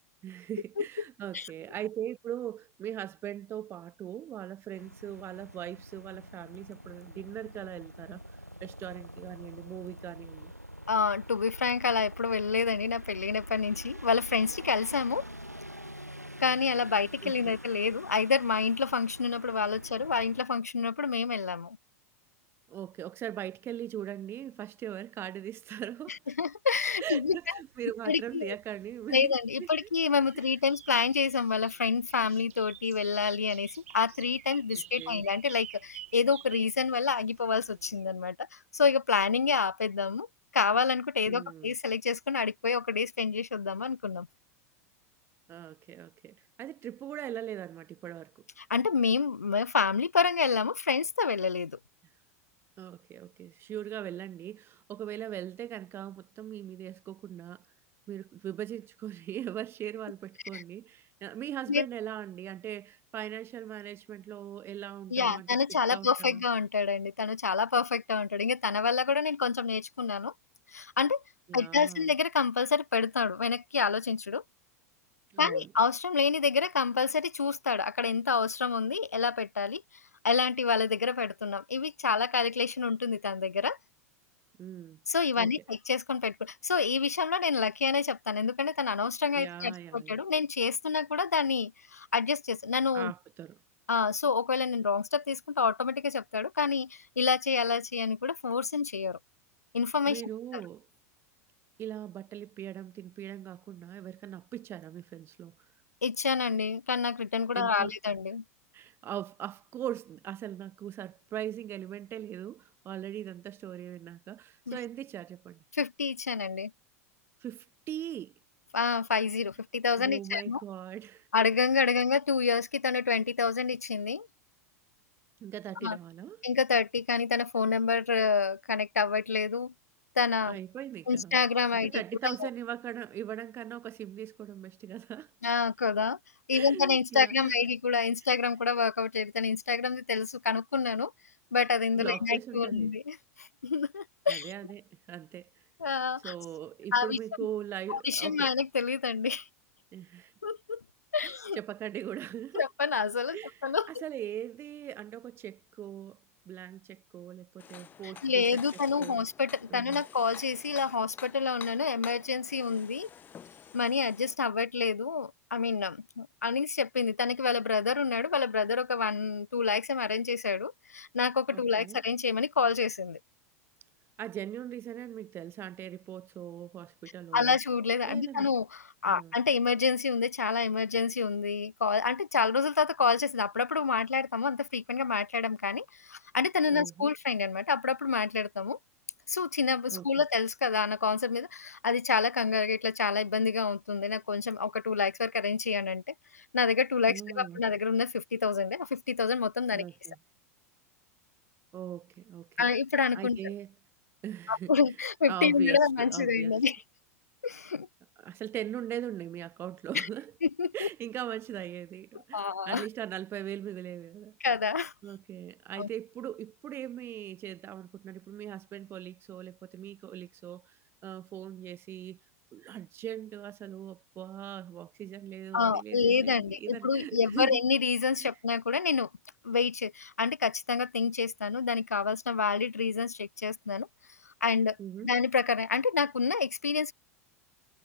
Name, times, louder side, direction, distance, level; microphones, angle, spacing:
voice 1, 0.2-8.2 8.6-10.5 17.2-17.6 22.7-26.2 27.0-29.3 29.6-29.9 30.3-30.5 35.0-35.3 41.3-41.7 45.5-48.4 52.8-57.7 58.1-66.4 71.5-72.1 75.3-75.7 84.6-85.0 85.4-85.5 89.3-90.2 92.9-93.6 100.1-100.9 101.8-105.5 107.5-107.9 108.7-115.6 117.4-118.3 120.0-121.3 125.4-126.4 130.4-131.4 131.8-135.3 136.5-137.6 141.9-142.9 144.3-145.5 146.2-148.5 149.9-150.3 151.2-152.7 153.3-156.2 156.4-158.4 159.0-159.2 159.7-160.0 171.5-172.0 174.2-177.6 178.1-178.5 179.1-179.3 186.7-187.1 189.9-190.2 197.1-197.6 199.7-200.1 201.7-202.7 203.1-203.7 204.2-204.7 205.3-206.6 208.2-210.3 210.7-214.3 215.0-222.2 222.5-227.6 228.2-228.3 234.8-235.1, right 11 dB, 30° right, 1.6 m, -40 dB
sound 1, 4.7-20.5, equal, 90° right, 3.5 m, -45 dB
voice 2, 10.9-15.2 16.4-21.8 26.4-27.4 28.1-28.5 29.1-38.5 38.7-40.3 40.5-44.3 48.7-51.8 60.5-60.6 61.7-61.9 65.1-70.3 70.7-71.2 71.5-74.4 75.4-79.8 80.2-83.8 85.1-93.1 93.9-99.2 99.7-100.2 106.0-108.4 114.7-114.8 115.7-116.7 118.7-120.6 121.3-124.3 125.8-126.0 126.4-129.7 130.2-130.6 131.1-132.5 135.4-136.2 136.5-141.1 141.5-144.5 145.8-146.3 146.9-147.2 147.9-149.4 150.4-150.8 151.1-151.6 152.6-153.9 158.0-163.1 163.7-173.2 177.3-188.8 189.3-196.0 196.3-199.8 202.6-203.4 204.5-206.8 207.4-207.9 209.9-210.1 210.4-210.9 212.3-212.9 214.4-214.9 215.8-215.9 225.5-229.1 229.4-233.9 234.4-234.8 235.0-236.9, left 5 dB, 80° left, 0.4 m, -28 dB
Birdsong in Tuscany, 26.9-38.0, right 13 dB, 60° right, 1.4 m, -50 dB
sound 2, 157.6-164.4, left 9 dB, 25° left, 0.7 m, -50 dB
figure-of-eight pair, 90°, 8 cm